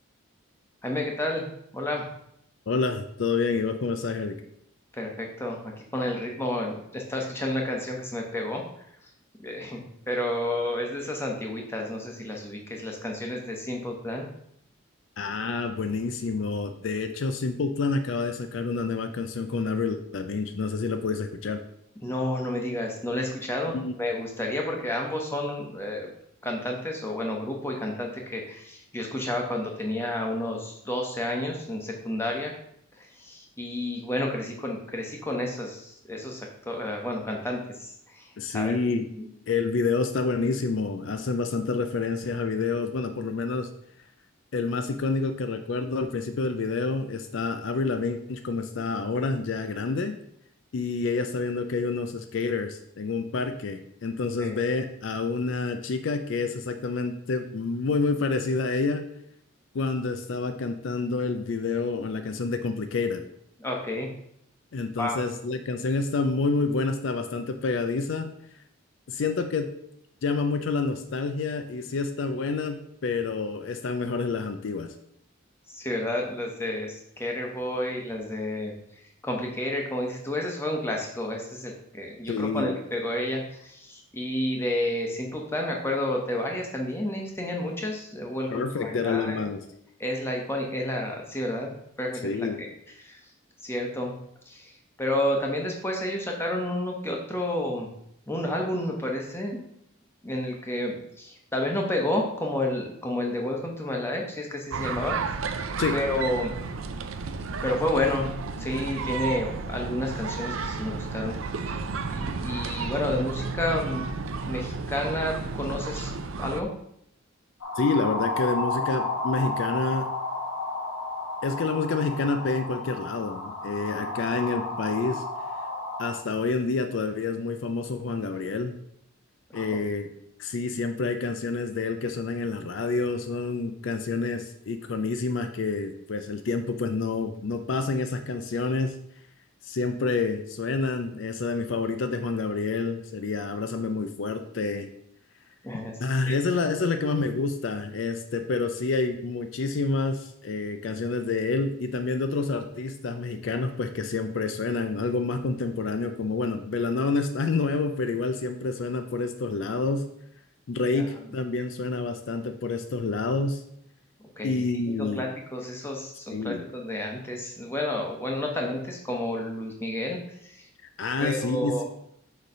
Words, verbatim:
Jaime, ¿qué tal? Hola. Hola, ¿todo bien? ¿Y vos cómo estás, Eric? Perfecto. Aquí con el ritmo. Estaba escuchando una canción que se me pegó, eh, pero es de esas antiguitas. No sé si las ubiques, las canciones de Simple Plan. Ah, buenísimo. De hecho, Simple Plan acaba de sacar una nueva canción con Avril Lavigne. No sé si la puedes escuchar. No, no me digas, no la he escuchado. Mm. Me gustaría porque ambos son eh, cantantes, o bueno, grupo y cantante que yo escuchaba cuando tenía unos doce años en secundaria. Y bueno, crecí con, crecí con esos, esos actores, bueno, cantantes. A ver. Sí, el video está buenísimo. Hacen bastantes referencias a videos. Bueno, por lo menos el más icónico que recuerdo al principio del video está Avril Lavigne como está ahora, ya grande, y ella está viendo que hay unos skaters en un parque. Entonces eh, ve a una chica que es exactamente muy, muy parecida a ella cuando estaba cantando el video o la canción de Complicated. ok, wow. Entonces la canción está muy, muy buena, está bastante pegadiza. Siento que llama mucho la nostalgia y sí está buena, pero están mejores las antiguas. Sí, ¿verdad? Las de Skaterboy, las de Complicated, como dices tú, ese fue un clásico, ese es el que yo creo con el que Sí, pegó ella. Y de Simple Plan me acuerdo de varias también, ellos tenían muchas, eh, Welcome to My Perfect era la Life, más. es la icónica, es la, sí, ¿verdad? Perfect es la Sí. que, cierto. Pero también después ellos sacaron uno que otro, un álbum me parece, en el que tal vez no pegó como el, como el de Welcome to My Life, si es que así se llamaba, Sí. pero pero fue bueno, sí, tiene algunas canciones que sí me gustaron. Y bueno, de música mexicana, ¿conoces algo? Sí, la verdad que de música mexicana, es que la música mexicana pega en cualquier lado. Eh, acá en el país, hasta hoy en día todavía es muy famoso Juan Gabriel. Oh, Eh, sí, siempre hay canciones de él que suenan en la radio, son canciones iconísimas que pues el tiempo pues no, no pasa en esas canciones, siempre suenan. Esa de mis favoritas de Juan Gabriel sería Abrázame muy fuerte. Ah, esa es sí. la, esa es la que más me gusta, este, pero sí hay muchísimas eh, canciones de él y también de otros artistas mexicanos pues que siempre suenan, algo más contemporáneo como, bueno, Belanova no es tan nuevo, pero igual siempre suena por estos lados. Ajá. Rake también suena bastante por estos lados Ok, sí, son y clásicos, esos son sí. clásicos de antes. Bueno, bueno, no tan antes como Luis Miguel, Ah, sí, pero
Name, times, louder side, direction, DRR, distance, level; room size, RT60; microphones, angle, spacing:
voice 1, 0.8-1.4 1.7-2.0 4.9-8.6 9.4-9.8 10.1-14.3 22.0-26.1 26.4-32.5 33.0-39.3 54.4-54.6 63.6-64.1 65.0-65.2 75.7-78.8 79.2-89.4 90.0-92.7 93.0-93.2 93.6-94.1 94.5-94.7 95.0-97.9 98.3-99.6 100.2-105.3 105.9-106.6 107.6-108.3 108.6-111.3 111.7-111.8 112.1-114.1 114.5-116.1 116.4-116.7 129.5-129.8 145.6-146.0 146.3-146.4 146.9-147.0 160.9-161.1 164.4-164.6 165.0-170.7 171.2-171.8, left 1 dB, 10° left, 0 dB, 1.0 m, -30 dB
voice 2, 2.7-4.4 15.2-21.6 23.7-23.9 38.4-39.1 39.5-43.7 44.5-50.2 50.7-59.0 59.7-63.2 64.7-68.3 69.1-69.7 70.2-74.9 82.3-82.8 88.5-89.6 92.2-92.6 105.8-106.0 117.8-120.1 121.4-125.2 126.0-128.8 129.5-130.1 130.4-139.0 139.6-144.9 146.0-160.0 160.7-163.6 164.4-165.2 166.3-166.7 171.0-171.8, left 4 dB, 60° left, 8 dB, 0.4 m, -28 dB
sound 1, 104.7-116.6, right 4 dB, 70° right, 0.5 m, -32 dB
sound 2, 117.6-126.1, left 2 dB, 85° left, 1.5 m, -32 dB
6.6 x 3.2 x 5.4 m, 0.73 s
head